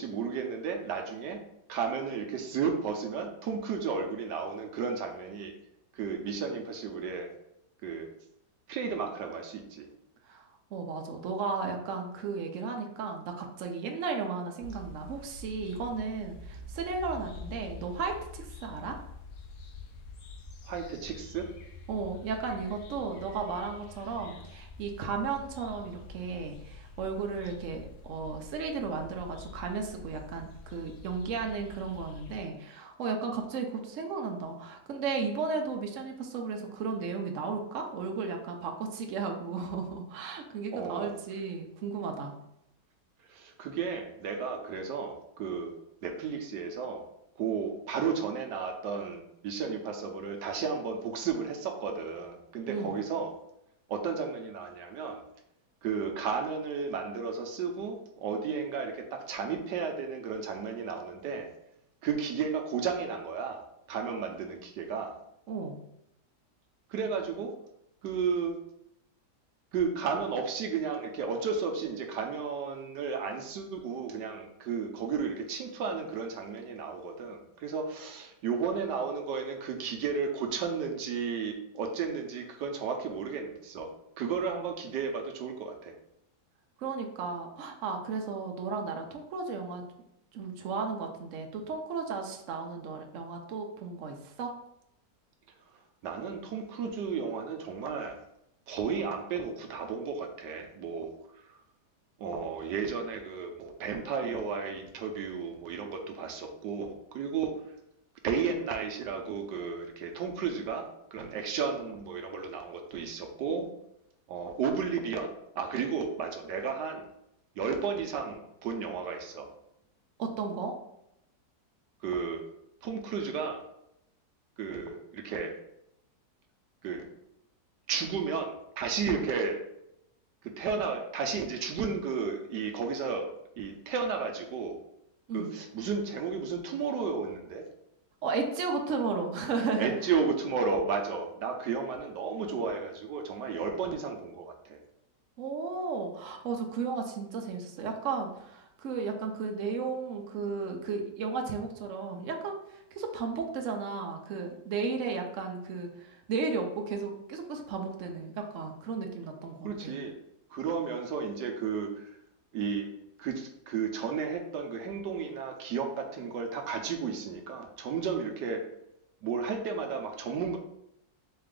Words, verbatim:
모르겠는데 나중에 가면을 이렇게 쓱 벗으면 톰 크루즈 얼굴이 나오는 그런 장면이 그 미션 임파서블의 그 트레이드 마크라고 할 수 있지. 어, 맞아. 너가 약간 그 얘기를 하니까 나 갑자기 옛날 영화 하나 생각나. 혹시 이거는 스릴러는 아닌데 너 화이트 칙스 알아? 화이트 칙스? 어, 약간 이것도 너가 말한 것처럼 이 가면처럼 이렇게 얼굴을 이렇게 어, 쓰리디로 만들어가지고 가면 쓰고 약간 그 연기하는 그런 거였는데 어, 약간 갑자기 그것도 생각난다. 근데 이번에도 미션 임파서블에서 그런 내용이 나올까? 얼굴 약간 바꿔치기 하고 그게 또 어, 나올지 궁금하다. 그게 내가 그래서 그 넷플릭스에서 그 바로 전에 나왔던 미션 임파서블을 다시 한번 복습을 했었거든. 근데 응, 거기서 어떤 장면이 나왔냐면 그 가면을 만들어서 쓰고 어디엔가 이렇게 딱 잠입해야 되는 그런 장면이 나오는데 그 기계가 고장이 난 거야. 가면 만드는 기계가. 어, 그래가지고 그 그 가면 없이 그냥 이렇게 어쩔 수 없이 이제 가면을 안 쓰고 그냥 그 거기로 이렇게 침투하는 그런 장면이 나오거든. 그래서 요번에 나오는 거에는 그 기계를 고쳤는지 어쨌는지 그건 정확히 모르겠어. 그거를 한번 기대해봐도 좋을 것 같아. 그러니까 아 그래서 너랑 나랑 톰 크루즈 영화 좀, 좀 좋아하는 것 같은데 또 톰 크루즈 아저씨 나오는 너 영화 또 본 거 있어? 나는 톰 크루즈 영화는 정말 거의 안 빼놓고 다 본 것 같아. 뭐, 어, 예전에 그, 뭐 뱀파이어와의 인터뷰 뭐 이런 것도 봤었고, 그리고 데이 앤 나잇이라고 그, 이렇게 톰 크루즈가 그런 액션 뭐 이런 걸로 나온 것도 있었고, 어, 오블리비언? 아, 그리고 맞아. 내가 한 열 번 이상 본 영화가 있어. 어떤 거? 그, 톰 크루즈가 그, 이렇게 그, 죽으면 다시 이렇게 그 태어나 다시 이제 죽은 그 이 거기서 이 태어나가지고 그 응. 무슨 제목이 무슨 투모로우였는데 어, 엣지 오브 투모로우. 엣지 오브 투모로우 맞아. 나 그 영화는 너무 좋아해가지고 정말 열 번 이상 본 것 같아. 오, 어, 저 그 영화 진짜 재밌었어요. 약간 그 약간 그 내용 그 그 영화 제목처럼 약간 계속 반복되잖아. 그 내일에 약간 그 내일이 없고 계속 계속 계속 반복되는 약간 그런 느낌 났던 것 같아. 그렇지. 그러면서 이제 그 이 그 그 전에 했던 그 행동이나 기억 같은 걸 다 가지고 있으니까 점점 이렇게 뭘 할 때마다 막 전문가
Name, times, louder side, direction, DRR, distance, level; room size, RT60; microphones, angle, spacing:
voice 1, 0.0-1.4 1.7-5.5 5.9-7.3 7.8-8.1 8.7-9.9 20.6-21.5 40.7-41.1 43.3-45.7 46.0-47.0 47.4-53.3 53.9-55.2 55.8-61.5 62.0-63.6 63.9-65.2 66.9-67.5 68.0-68.6 69.7-83.9 84.2-85.9 96.0-98.2 98.7-101.1 102.2-107.5 108.2-113.7 114.3-117.1 117.6-119.5 122.0-122.4 122.8-123.6 124.6-125.5 126.8-127.1 127.9-129.6 130.4-133.3 133.6-134.8 135.3-137.6 139.8-144.8 159.6-160.2 160.5-162.1 162.5-162.9 163.2-168.6 169.2-170.6, right 6 dB, 80° right, 4 dB, 1.3 m, -33 dB
voice 2, 10.7-19.0 21.9-42.3 52.7-52.9 65.5-65.8 86.8-89.8 90.3-94.5 120.2-120.7 135.3-135.5 138.2-139.9 145.4-152.5 152.9-160.0, right 4 dB, 65° right, 3 dB, 0.8 m, -34 dB
sound 1, 14.6-32.4, left 2 dB, 70° left, 0.7 m, -47 dB
4.0 x 3.3 x 3.6 m, 0.79 s
omnidirectional pair, 1.9 m